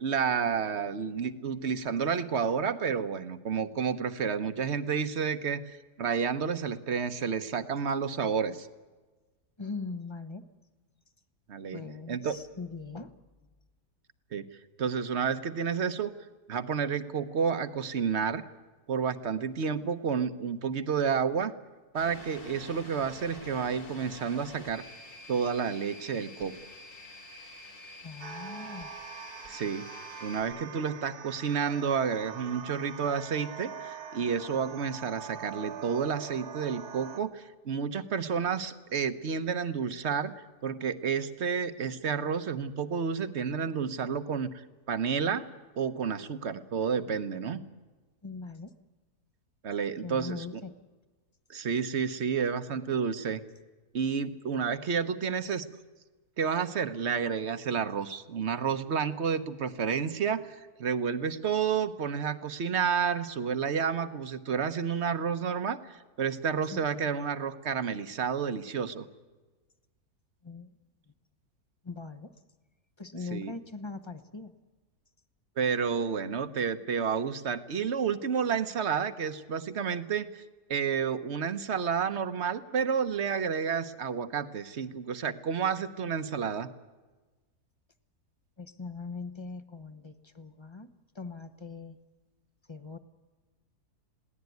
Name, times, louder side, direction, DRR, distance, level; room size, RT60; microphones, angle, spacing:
voice 1, 0.0-5.6 6.0-8.7 11.5-11.8 12.1-12.4 14.3-14.5 14.8-16.1 16.5-18.4 18.9-21.5 21.9-24.8 25.3-26.5 29.5-29.8 30.2-40.3 40.6-45.5 45.8-47.6 49.6-50.4 51.5-53.4 53.9-55.7 56.4-69.1 73.3-73.5 75.6-80.4 80.7-86.7, right 6 dB, 50° right, 11 dB, 1.1 m, -30 dB
voice 2, 9.6-10.5 11.7-13.1 28.0-28.9 48.2-48.7 50.0-50.8 66.7-66.9 70.4-70.7 71.8-72.4 73.0-74.5 88.6-90.9 91.1-92.0 92.7-93.0, left 4 dB, 25° left, 10 dB, 0.7 m, -41 dB
sound 1, 22.0-30.4, left 1 dB, 65° left, 4.7 m, -48 dB
sound 2, 28.2-37.2, right 7 dB, 70° right, 1.8 m, -44 dB
21.0 x 17.5 x 9.4 m, 1.2 s
omnidirectional pair, 1.7 m